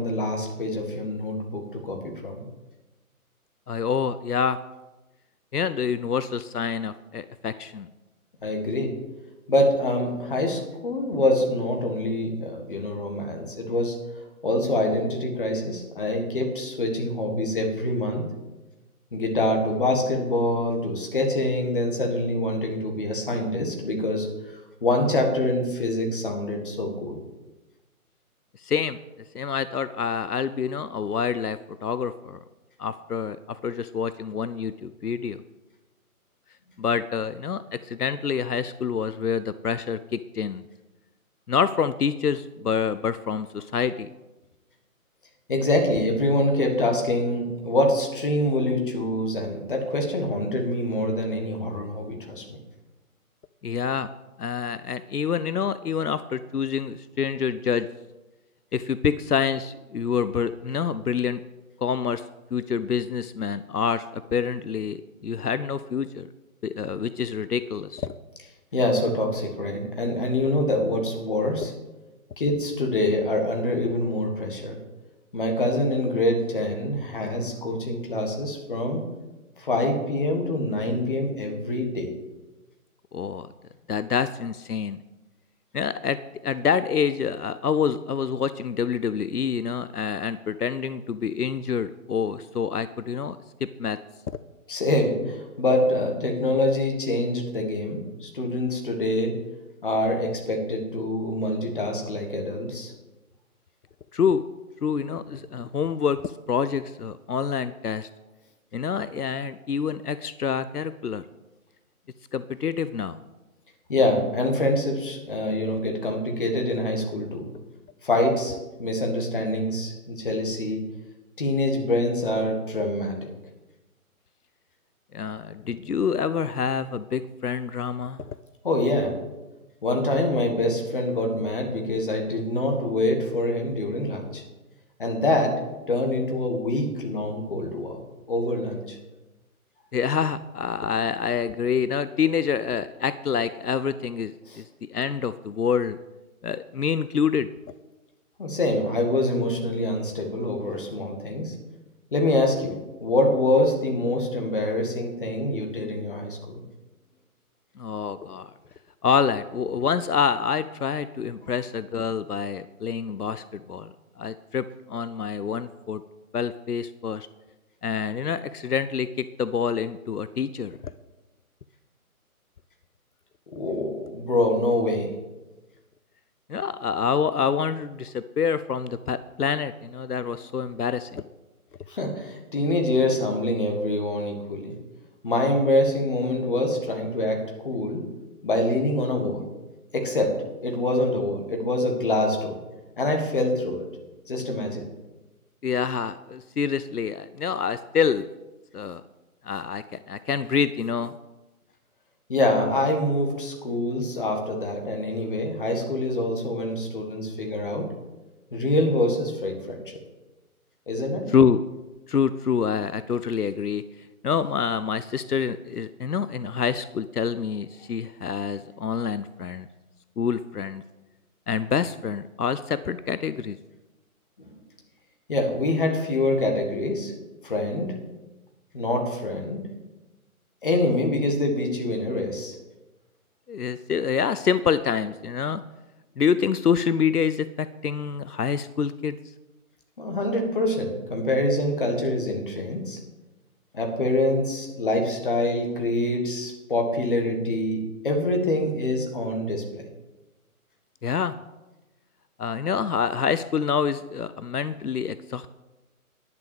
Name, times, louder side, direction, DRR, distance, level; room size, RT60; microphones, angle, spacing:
voice 1, 0.0-2.4 8.4-8.9 9.5-14.0 14.4-18.2 19.1-24.3 24.8-27.2 45.5-52.6 68.7-71.7 72.4-74.8 75.3-79.0 79.6-82.1 94.7-99.3 99.8-102.9 113.9-117.5 118.0-120.8 121.4-123.2 128.6-129.1 129.8-134.4 135.0-135.5 135.9-138.0 138.3-139.0 144.5-144.6 148.4-151.6 152.1-156.6 161.4-161.5 173.6-175.1 181.9-184.7 185.2-188.0 188.4-189.4 189.9-190.3 190.6-192.6 193.0-193.9 194.3-194.9 202.3-207.9 208.5-209.8 210.9-211.3 224.5-224.6 225.3-227.1 227.4-228.0 228.7-229.6 230.6-232.6 240.0-243.0 243.7-249.8, left 1 dB, 35° left, 3 dB, 1.8 m, -25 dB
voice 2, 3.7-4.6 5.5-7.9 28.6-29.0 29.3-32.4 32.8-35.4 36.8-40.6 41.5-44.1 53.6-54.1 54.4-57.9 58.7-61.4 61.8-62.2 62.5-64.0 64.3-66.3 66.6-68.1 83.1-83.5 83.9-85.0 85.7-86.2 86.4-94.0 104.1-104.4 104.8-108.1 108.7-111.2 112.3-113.2 125.1-128.4 139.9-146.0 146.4-147.5 157.8-158.5 159.0-166.0 166.3-167.3 167.8-170.8 176.5-181.2 195.6-198.2 198.7-199.0 199.4-201.2 211.3-211.6 212.1-213.8 214.2-219.7 220.2-220.8 221.5-223.6 233.5-235.6 236.2-239.2 251.0-251.3 252.4-255.5, left 7 dB, 85° left, 14 dB, 0.6 m, -27 dB
10.5 x 6.0 x 7.1 m, 1.1 s
figure-of-eight pair, 150°, 44 cm